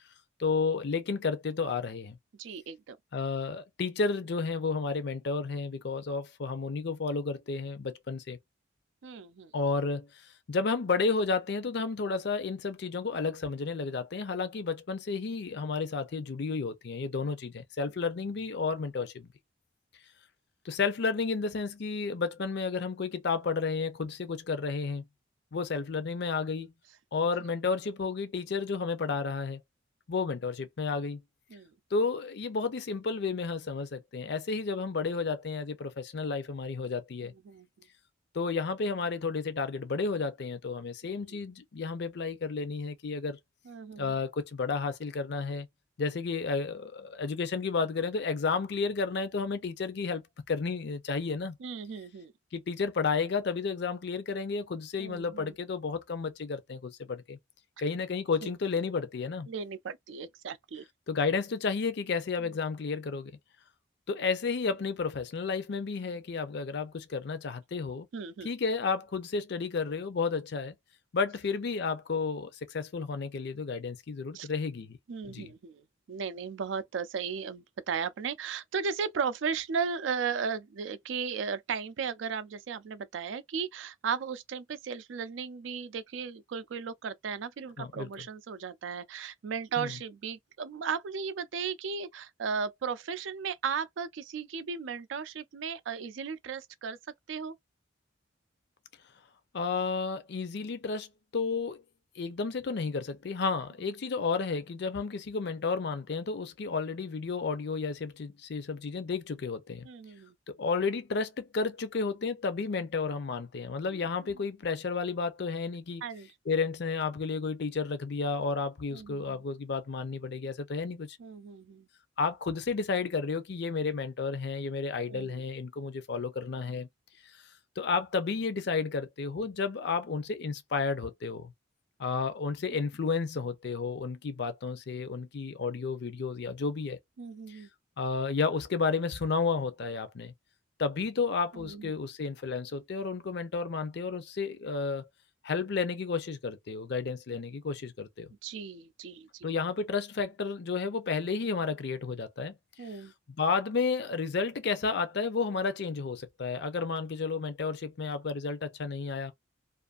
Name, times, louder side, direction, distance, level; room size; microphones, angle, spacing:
voice 1, 0.4-2.2 3.1-8.4 9.5-10.1 10.5-19.3 20.6-25.0 25.5-26.7 27.1-29.6 30.1-31.2 31.9-37.3 38.3-43.4 44.0-45.7 46.0-51.6 52.5-57.4 57.8-59.5 61.1-63.3 64.1-68.1 68.4-70.7 71.1-75.0 75.3-75.5 87.8-88.3 89.8-89.9 99.5-101.8 102.2-109.9 110.5-116.0 116.5-121.2 122.2-126.9 127.8-131.5 132.0-137.0 137.5-137.6 138.0-140.3 140.8-145.1 145.4-148.3 149.4-152.9 153.4-159.3, left 4 dB, 60° left, 0.5 m, -32 dB
voice 2, 2.4-3.0 9.0-9.5 31.5-31.7 37.5-37.7 43.7-44.2 51.6-52.3 55.0-55.5 58.4-58.5 59.5-60.8 68.1-68.5 74.3-74.5 75.1-75.8 76.1-97.0 97.3-97.5 109.8-110.3 116.0-116.3 118.9-119.4 121.2-121.8 125.1-125.4 137.2-137.7 141.5-141.9 148.4-149.5 152.8-153.1, right 6 dB, 75° right, 0.4 m, -36 dB
2.4 x 2.4 x 2.4 m
head